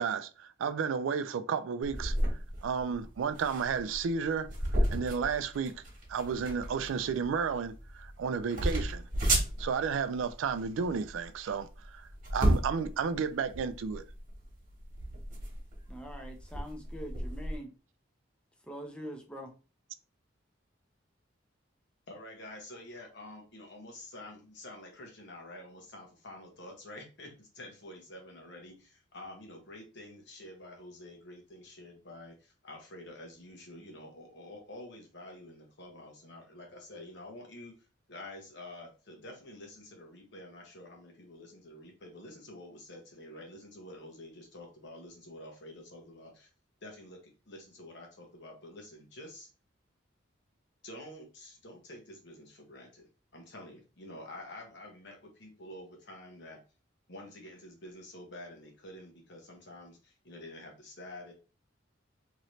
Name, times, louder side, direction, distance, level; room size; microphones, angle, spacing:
voice 1, 0.0-2.2 2.6-4.5 4.9-5.8 6.1-9.0 9.6-14.0, right 6 dB, 80° right, 0.3 m, -32 dB
sound 1, 1.8-17.6, right 1 dB, 45° right, 1.2 m, -34 dB
voice 2, 15.9-17.7 18.6-19.5, equal, 5° left, 0.6 m, -43 dB
voice 3, 22.1-37.8 38.1-46.5 46.8-49.5 50.8-56.6 57.1-61.3, left 1 dB, 60° left, 1.0 m, -48 dB
3.0 x 2.6 x 3.1 m
head